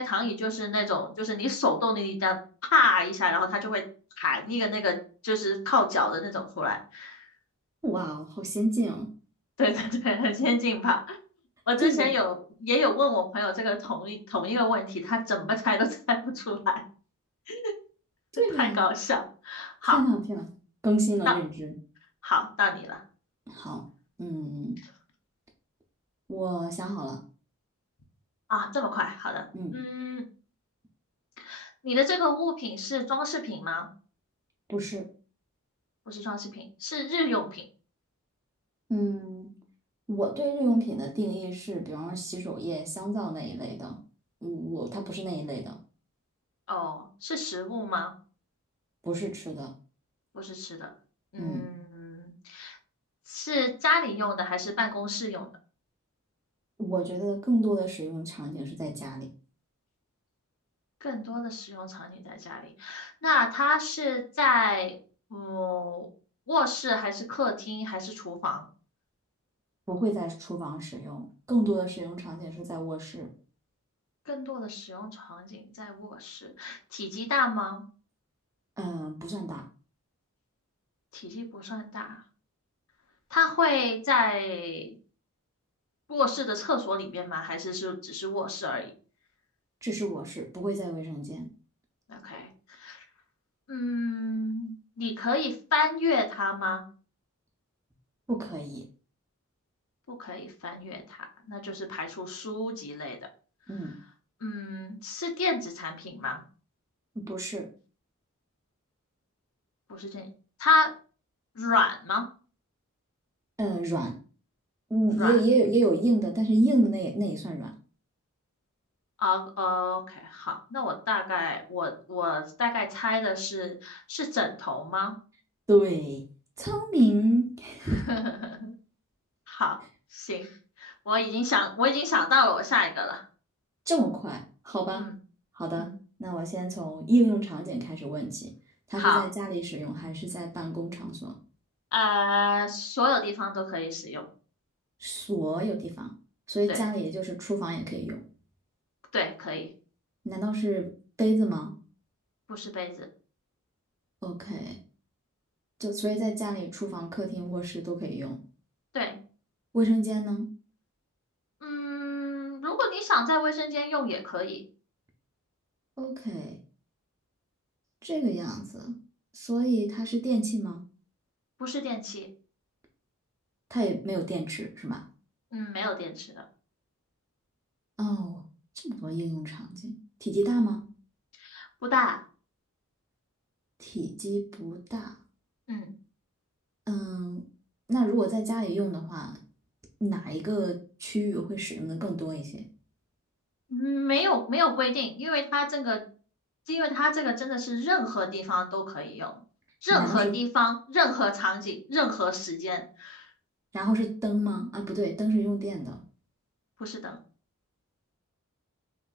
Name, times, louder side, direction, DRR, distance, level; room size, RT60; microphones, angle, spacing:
voice 1, 0.0-2.4 2.7-3.8 4.2-5.0 5.2-7.2 9.6-11.2 11.7-16.8 17.5-17.7 18.6-20.0 21.3-21.4 22.2-23.0 28.5-29.5 29.7-30.2 31.4-33.9 36.1-37.6 46.7-48.1 50.3-50.9 51.3-52.8 53.3-55.5 61.0-65.0 65.3-66.1 66.5-68.6 74.3-77.8 81.1-82.2 83.3-84.9 86.1-88.9 92.1-92.5 92.8-93.0 93.7-96.8 100.1-101.0 101.5-103.2 104.4-106.4 109.9-110.3 110.6-110.9 111.6-112.3 115.1-115.3 119.2-125.2 127.9-128.7 129.5-129.8 130.1-130.5 130.8-133.2 134.9-135.2 135.8-136.0 139.0-139.2 141.9-144.3 146.7-146.8 149.1-149.7 152.5-153.0 158.9-159.2 161.6-164.6 171.6-172.3 175.5-176.3 181.4-182.2 185.7-185.9 193.7-196.0 196.7-199.3 199.8-203.2 206.8-207.2, left 3 dB, 70° left, 4 dB, 0.7 m, -28 dB
voice 2, 7.8-9.1 11.8-12.1 18.3-18.8 19.9-20.5 20.8-21.7 23.5-23.9 24.2-24.8 26.3-27.2 29.5-29.8 34.7-35.1 38.9-39.5 40.1-44.0 44.4-45.8 49.0-49.7 51.4-51.7 56.8-59.3 69.9-73.3 78.8-79.6 89.8-91.5 98.3-98.8 103.7-103.9 107.2-107.7 113.6-114.2 114.9-117.7 125.7-126.2 126.6-128.1 133.9-135.1 135.5-135.9 136.2-138.5 138.9-141.4 145.0-146.1 146.5-148.2 150.2-150.9 151.2-151.7 154.2-154.8 155.8-158.4 159.7-160.5 166.0-166.6 168.0-169.0 169.3-170.8 173.7-175.0 178.0-178.4 178.8-180.9 183.8-185.2 186.9-187.4 187.9-189.4 190.0-192.7 199.9-200.3 203.7-206.0, right 1 dB, 15° right, 1 dB, 0.4 m, -29 dB
5.7 x 2.5 x 2.3 m, 0.37 s
head